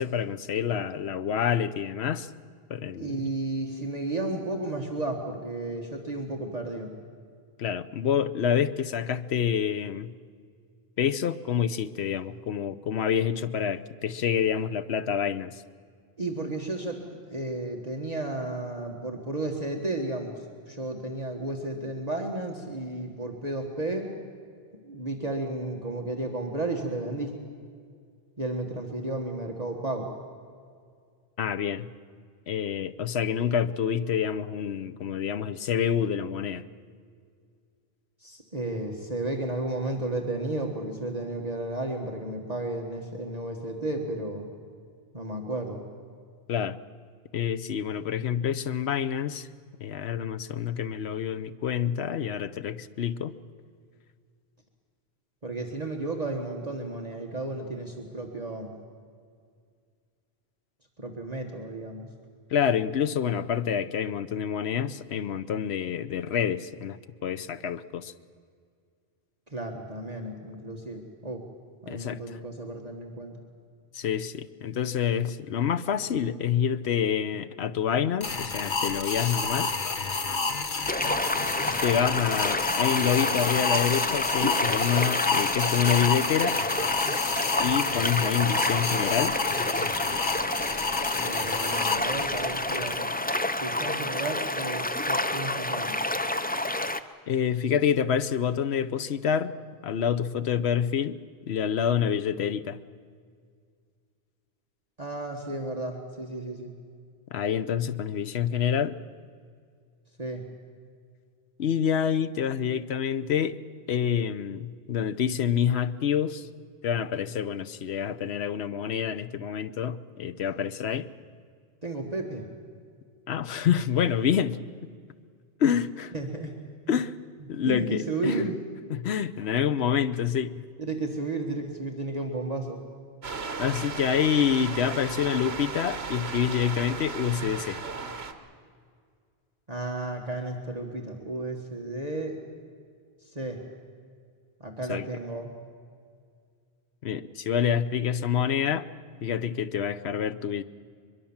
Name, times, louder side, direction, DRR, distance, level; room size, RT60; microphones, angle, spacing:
voice 1, 0.0-2.3 2.7-3.3 7.6-10.1 11.0-15.6 31.4-31.9 32.5-36.6 46.5-46.8 47.3-49.5 49.8-53.3 62.5-68.1 71.9-72.4 73.9-79.7 81.8-86.6 87.6-89.4 97.3-99.5 99.8-101.2 101.5-102.8 107.3-109.0 111.6-113.6 113.9-116.5 116.8-121.1 123.3-124.9 125.6-126.1 126.9-127.1 127.5-128.4 128.9-130.6 133.6-137.8 144.9-145.0 147.0-148.9 149.2-150.6, left 8 dB, 80° left, 11 dB, 1.0 m, -27 dB
voice 2, 3.0-6.9 16.2-24.1 24.8-27.3 28.4-30.1 38.2-44.5 45.1-45.8 55.4-58.7 61.0-62.1 69.5-71.4 71.8-73.4 91.2-93.1 93.6-96.0 105.0-106.7 110.2-110.4 121.8-122.4 126.1-126.5 126.9-127.0 127.6-128.6 130.8-132.8 139.7-142.4 143.2-143.6 144.6-145.5, right 2 dB, 35° right, 1 dB, 1.8 m, -33 dB
sound 1, 78.2-92.9, left 4 dB, 50° left, 1.3 m, -29 dB
sound 2, 80.8-97.0, left 1 dB, 10° left, 0.5 m, -29 dB
sound 3, 133.2-138.3, right 4 dB, 70° right, 1.6 m, -35 dB
23.0 x 22.5 x 7.3 m, 2.1 s
omnidirectional pair, 1.1 m